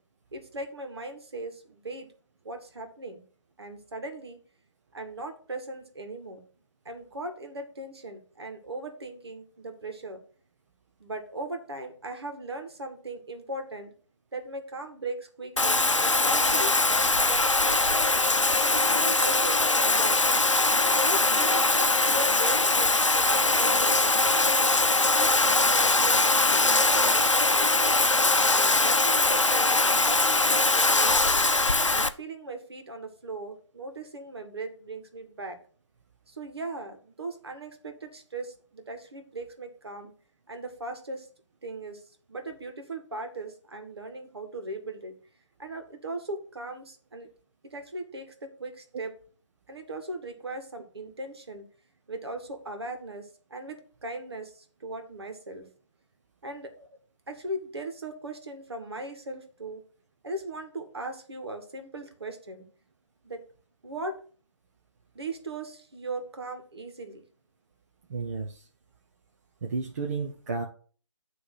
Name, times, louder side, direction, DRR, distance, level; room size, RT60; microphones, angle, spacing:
voice 1, 0.3-2.1 2.4-3.2 3.6-4.4 4.9-6.4 6.9-10.2 11.0-13.9 14.3-18.0 18.6-20.2 20.9-24.7 25.1-26.2 26.5-28.0 28.5-29.8 30.1-31.5 31.9-35.6 36.3-40.1 40.5-41.3 41.6-42.0 42.3-45.2 45.6-47.3 47.6-49.2 49.7-51.7 52.1-55.7 56.4-56.9 57.3-59.8 60.2-62.7 63.2-63.4 63.8-64.2 65.1-67.2, right 2 dB, 60° right, 6 dB, 1.7 m, -38 dB
Bathtub (filling or washing), 15.6-32.1, left 2 dB, 90° left, 0.6 m, -22 dB
voice 2, 68.1-68.6 69.6-70.6, right 4 dB, 35° right, 1 dB, 0.7 m, -32 dB
9.4 x 3.2 x 6.2 m, 0.41 s
figure-of-eight pair, 150°, 15 cm